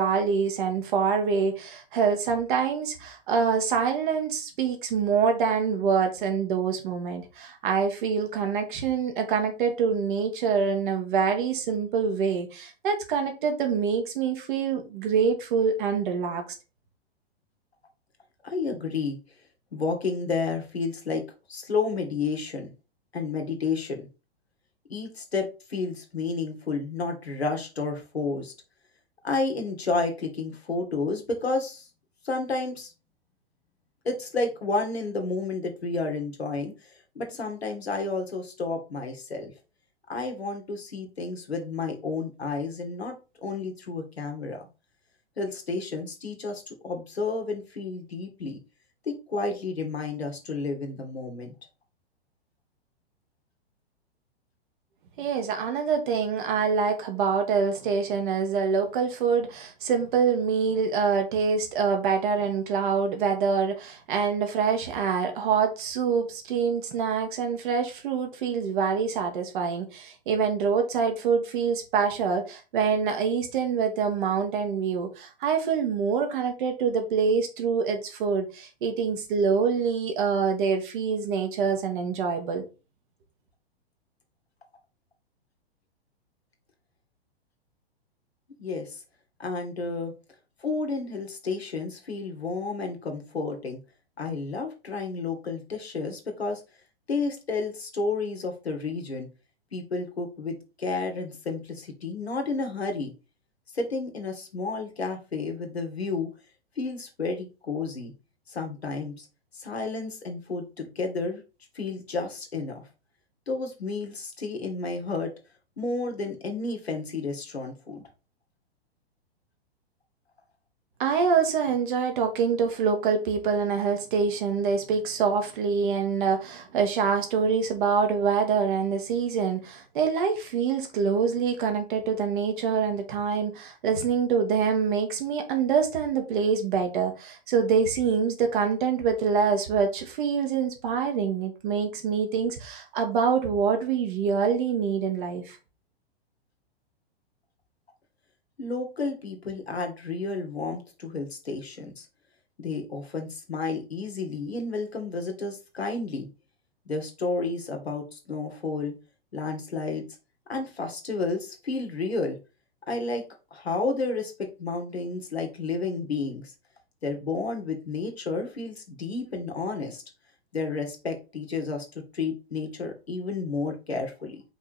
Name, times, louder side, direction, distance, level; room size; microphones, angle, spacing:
voice 1, 0.0-16.6 55.2-82.6 121.0-145.6, right 6 dB, 50° right, 1.7 m, -25 dB
voice 2, 18.4-19.2 19.7-21.2 21.5-22.7 23.1-24.1 24.9-28.5 29.2-31.9 32.2-32.9 34.1-36.7 37.2-39.5 40.1-43.1 43.4-44.7 45.4-48.6 49.1-51.5 88.6-89.0 89.4-90.1 90.6-93.8 94.2-96.6 97.1-99.3 99.7-103.1 103.7-106.3 106.8-108.1 108.5-109.3 109.5-111.4 111.8-112.9 113.5-115.3 115.8-118.1 148.6-152.1 152.6-156.3 156.9-158.9 159.3-160.1 160.5-162.4 162.9-166.5 167.0-170.0 170.5-174.4, left 3 dB, 80° left, 2.0 m, -31 dB
5.3 x 3.7 x 4.7 m
figure-of-eight pair, 110°, 31 cm